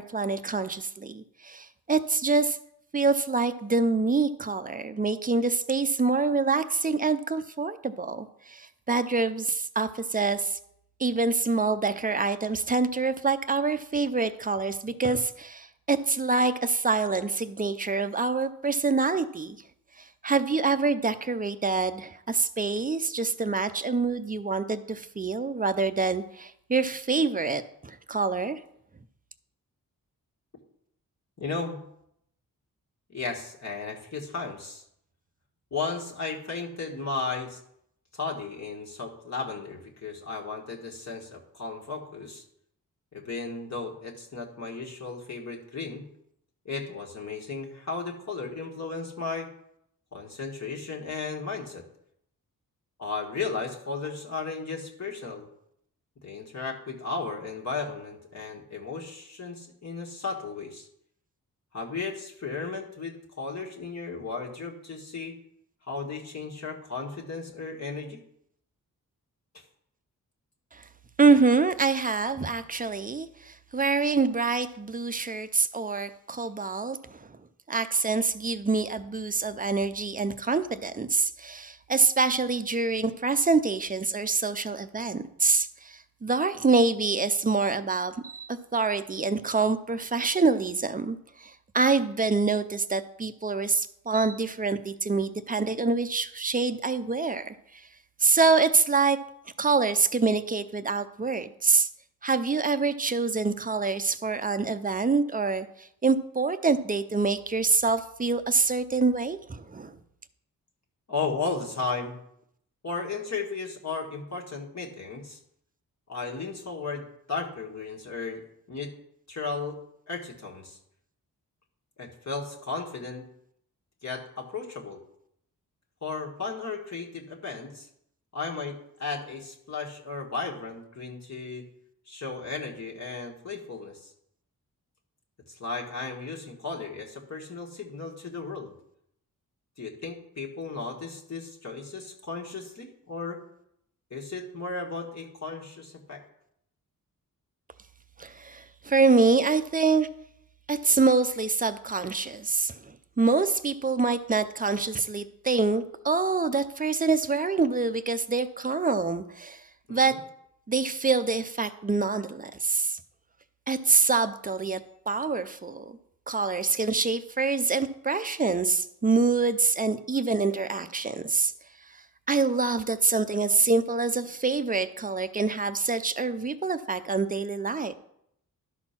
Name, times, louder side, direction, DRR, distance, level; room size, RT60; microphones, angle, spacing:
voice 1, 0.0-2.6 2.9-10.6 11.0-19.6 20.2-28.6 70.7-70.8 71.2-77.3 77.7-97.5 98.2-99.2 99.6-101.9 102.2-109.9 148.2-150.1 150.7-152.7 153.2-159.6 159.9-160.2 160.7-163.0 163.7-164.8 165.1-165.8 166.3-171.5 172.3-177.9, right 4 dB, 25° right, 11 dB, 0.5 m, -26 dB
voice 2, 31.4-31.8 33.1-34.8 35.7-37.6 38.1-42.4 43.1-46.1 46.6-49.5 50.1-51.8 53.0-55.5 56.2-60.9 61.7-65.4 65.9-68.2 69.5-69.6 111.1-112.2 112.8-115.4 116.1-117.0 117.3-118.4 118.7-118.9 119.3-119.8 120.1-120.8 122.0-123.2 124.0-125.0 126.0-127.9 128.3-131.6 132.1-134.1 135.5-138.7 139.8-143.4 144.1-146.2 159.9-160.2, left 4 dB, 50° left, -1 dB, 1.6 m, -35 dB
11.5 x 4.4 x 5.9 m, 0.74 s
cardioid pair, 80°, 35 cm